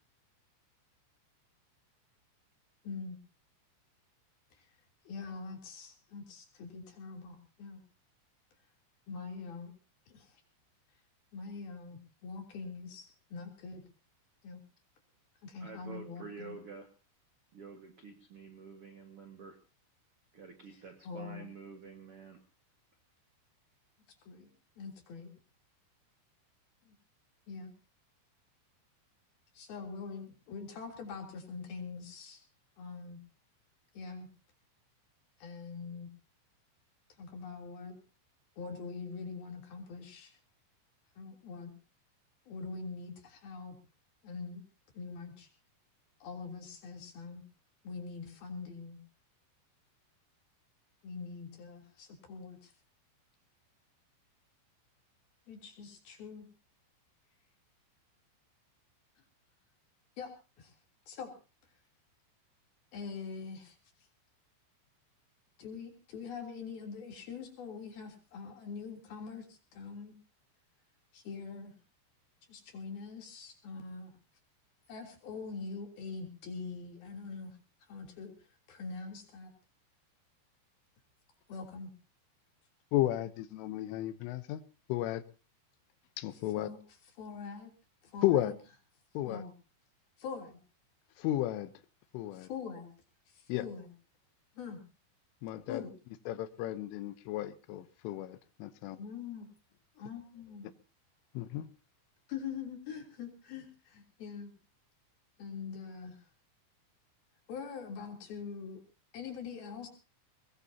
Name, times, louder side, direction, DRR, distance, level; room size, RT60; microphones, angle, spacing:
voice 1, 2.8-3.2 5.0-7.8 9.1-9.7 10.1-10.3 11.3-13.8 14.4-14.6 15.4-16.6 21.0-21.4 24.3-24.5 24.8-25.3 26.9-27.0 27.5-27.7 29.5-32.4 32.8-33.2 33.9-34.3 35.4-36.1 37.2-38.0 38.6-40.3 41.2-41.7 42.5-43.7 44.2-44.6 44.9-45.5 46.2-47.4 47.8-49.0 51.0-52.7 55.5-56.5 60.2-60.3 60.6-60.7 61.1-61.3 62.9-63.7 65.6-70.1 71.1-71.7 72.5-74.1 74.9-77.5 77.9-78.3 78.7-79.5 81.5-81.9 86.3-86.8 87.2-87.7 88.0-88.6 89.2-89.5 90.2-90.6 92.3-92.9 93.3-93.9 94.5-94.8 95.7-95.9 98.9-99.5 100.0-100.7 102.3-104.5 105.4-106.2 107.5-108.8 109.1-109.9, left 5 dB, 55° left, 2 dB, 4.9 m, -43 dB
voice 2, 15.6-16.9 17.5-19.6 20.3-22.4, right 4 dB, 65° right, 5 dB, 1.4 m, -49 dB
voice 3, 82.9-84.6 84.9-85.2 86.2-86.7 88.2-88.5 89.2-89.4 91.2-91.7 92.1-92.5 93.5-93.7 95.4-95.8 96.3-99.0 101.4-101.7, left 14 dB, 85° left, 13 dB, 3.5 m, -33 dB
22.0 x 20.5 x 2.8 m, 0.34 s
omnidirectional pair, 5.5 m